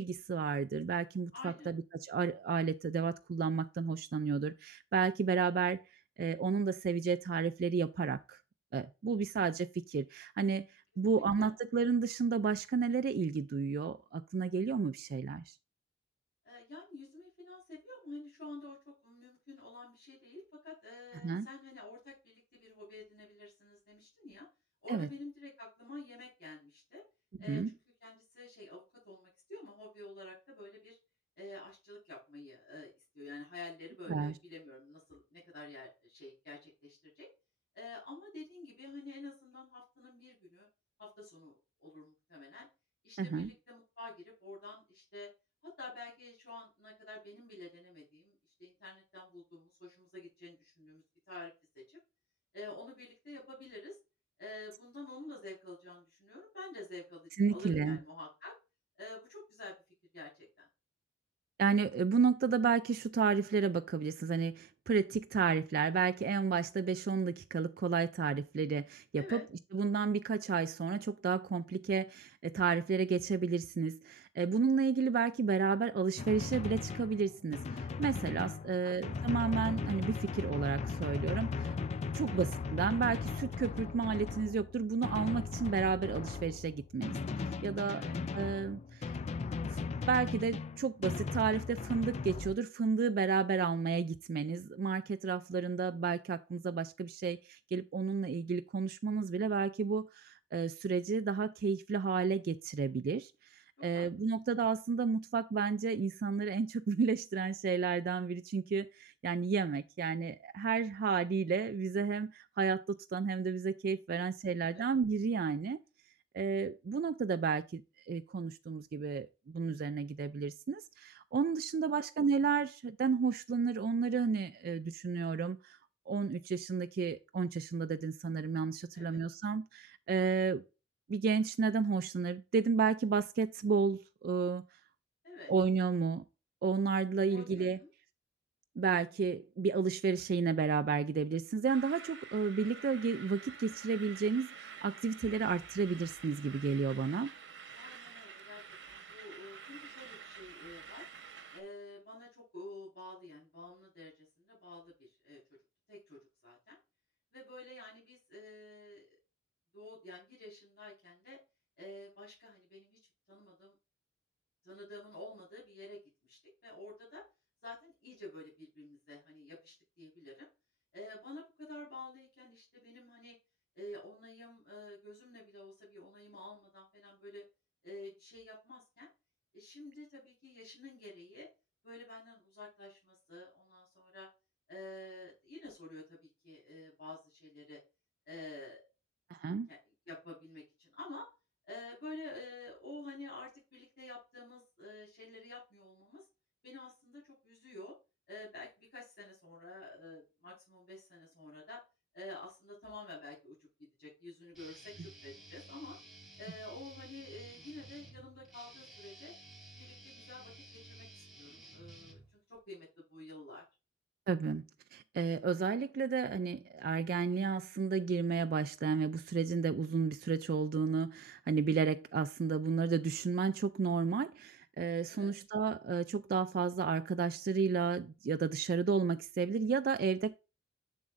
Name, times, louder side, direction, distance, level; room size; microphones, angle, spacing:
voice 1, 0.0-5.8 6.2-8.4 8.7-10.7 11.0-15.5 21.2-21.5 24.9-25.1 27.5-27.7 34.1-34.3 43.2-43.5 57.4-58.0 61.6-69.4 69.7-81.8 82.1-87.2 87.6-88.0 88.3-89.1 89.7-89.8 90.1-115.8 116.3-117.8 118.1-125.8 126.1-130.6 131.1-134.6 135.5-136.2 136.6-137.8 138.8-147.3 189.3-189.7 214.3-214.6 214.9-230.3, right 5 dB, 55° right, 0.3 m, -32 dB
voice 2, 1.3-1.7 11.1-11.5 16.4-18.8 19.0-24.5 24.8-27.0 27.4-31.0 31.4-32.9 33.1-37.3 37.7-40.7 41.0-42.7 43.0-45.3 45.6-51.5 51.9-52.0 52.5-54.0 54.4-58.5 59.0-59.7 60.1-60.3 60.6-60.7 69.2-69.4 78.8-78.9 82.2-82.4 87.9-88.2 103.8-104.0 114.1-114.9 128.9-129.2 135.2-135.5 137.3-137.9 147.7-148.6 148.9-151.0 151.5-155.4 155.9-156.8 157.3-159.1 159.7-161.4 161.8-163.0 163.3-163.7 164.6-167.2 167.6-170.5 170.9-173.3 173.7-177.4 177.8-179.1 179.5-181.5 181.8-184.3 184.7-187.8 188.3-188.8 189.7-191.3 191.7-196.2 196.6-197.9 198.3-201.8 202.1-206.0 206.4-209.3 209.8-213.6 225.1-225.3, left 2 dB, 60° left, 4.4 m, -50 dB
Drum, 76.2-92.5, left 4 dB, 35° left, 0.3 m, -38 dB
sound 1, 141.7-151.6, right 6 dB, 70° right, 1.1 m, -49 dB
Guitar, 204.5-212.6, right 2 dB, ahead, 2.3 m, -54 dB
7.3 x 7.1 x 2.5 m
head